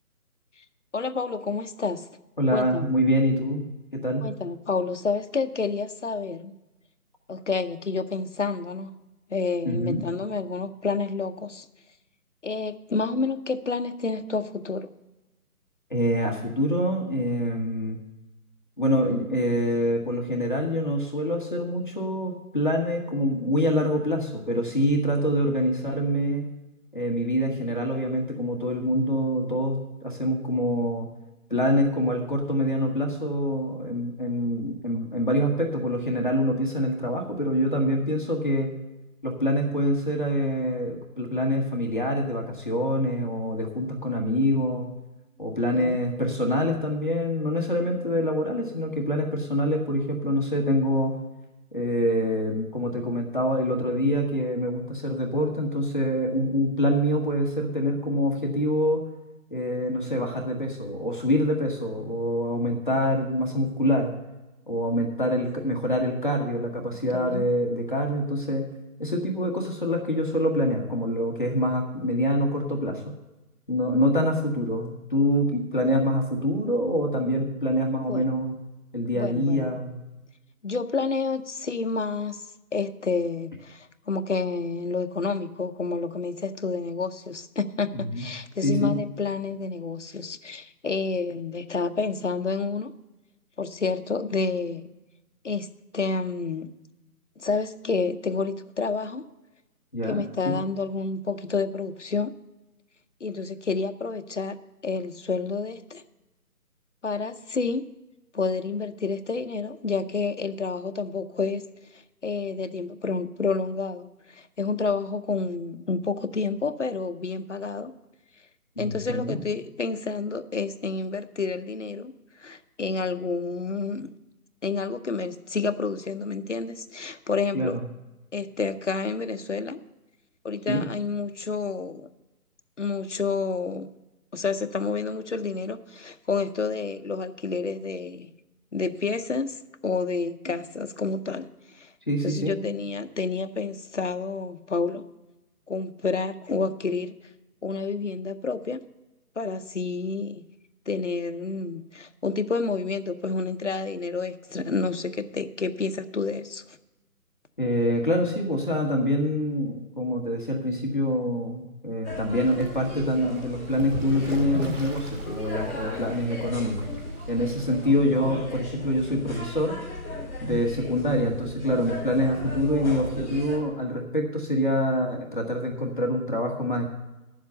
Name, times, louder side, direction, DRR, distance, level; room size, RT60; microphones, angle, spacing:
voice 1, 0.9-2.1 2.5-2.9 4.2-6.6 7.3-9.0 9.3-11.7 12.4-14.9 45.5-46.0 67.1-67.4 78.1-78.2 79.1-79.8 80.6-82.5 82.7-92.9 93.6-94.8 95.4-96.7 97.4-99.2 100.1-102.3 103.2-104.6 104.8-106.0 107.0-107.8 108.3-111.7 111.9-117.9 118.8-122.1 122.4-124.1 124.6-127.8 128.3-129.8 130.4-132.1 132.8-133.9 134.3-138.3 138.7-141.9 142.2-145.1 145.7-147.1 147.6-148.8 149.4-150.5 150.9-156.6, left 4 dB, 55° left, 9 dB, 0.7 m, -29 dB
voice 2, 2.4-3.6 4.0-4.3 9.6-10.0 15.9-18.0 18.8-26.5 26.9-31.1 31.5-38.7 39.2-44.9 45.4-51.2 51.7-59.0 59.5-64.1 64.7-68.7 69.0-73.0 73.7-78.5 78.9-80.0 87.9-88.3 88.6-89.0 99.9-100.6 118.8-119.4 127.5-127.9 130.7-130.8 142.1-142.5 157.6-166.8 167.3-169.8 170.4-176.9, equal, 35° left, 0 dB, 1.2 m, -25 dB
sound 1, 162.0-173.6, left 1 dB, 5° right, 3.1 m, -35 dB
Fowl / Bird, 162.4-167.9, right 1 dB, 55° right, 2.2 m, -41 dB
10.5 x 7.4 x 6.7 m, 1.0 s
hypercardioid pair, 180°, 45 cm